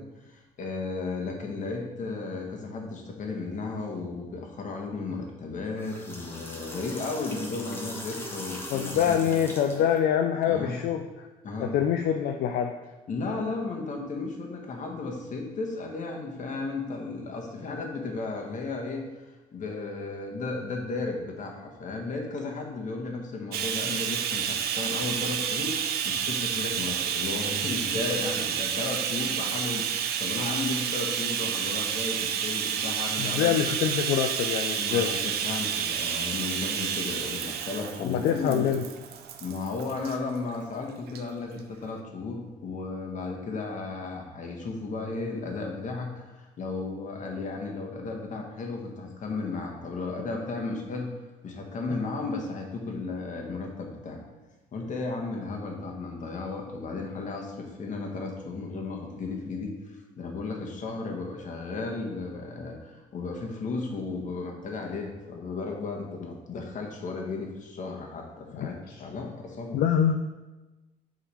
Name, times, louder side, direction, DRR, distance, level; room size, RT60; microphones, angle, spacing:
voice 1, 0.0-9.4 10.5-10.8 11.4-11.7 13.1-19.2 19.5-25.8 26.0-33.6 34.7-38.7 39.4-51.2 51.4-54.2 54.7-69.8, left 3 dB, 50° left, 1 dB, 1.4 m, -34 dB
sound 1, 5.6-10.0, left 1 dB, 15° left, 1.2 m, -40 dB
voice 2, 8.7-11.3 11.6-12.7 33.2-35.1 38.0-38.8 68.6-69.0 69.7-70.1, left 9 dB, 70° left, 5 dB, 0.5 m, -25 dB
Bathtub (filling or washing), 23.5-40.2 41.1-41.2 41.6-41.7, right 8 dB, 70° right, 0.6 m, -30 dB
7.0 x 3.8 x 4.9 m, 1.1 s
cardioid pair, 110°, 17 cm